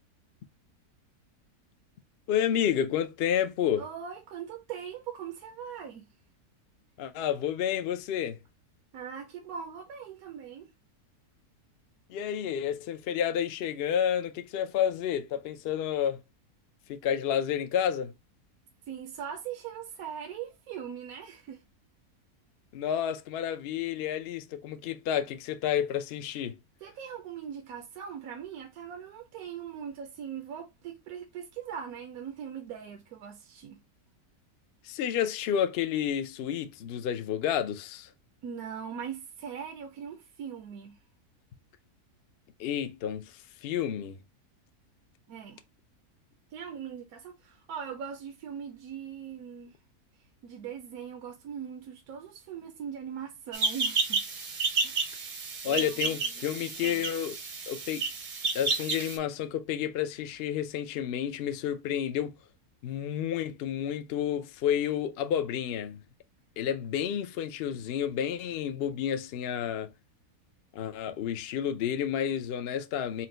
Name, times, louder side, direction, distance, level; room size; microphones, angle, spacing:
voice 1, 2.3-3.8 7.0-8.4 12.1-16.2 16.9-18.1 22.7-26.6 34.8-38.1 42.6-44.2 55.6-57.4 57.7-58.0 58.5-62.4 62.8-66.0 66.6-69.9 70.7-73.3, left 9 dB, 75° left, 0.5 m, -30 dB
voice 2, 3.8-6.1 8.9-10.7 18.9-21.6 26.8-33.8 38.4-41.0 45.3-45.6 46.5-49.8 50.4-54.2 54.8-55.4 55.6-56.2 56.8-57.0, right 8 dB, 75° right, 1.1 m, -40 dB
sound 1, 53.5-59.2, right 4 dB, 45° right, 0.6 m, -31 dB
4.2 x 2.2 x 3.8 m
omnidirectional pair, 1.6 m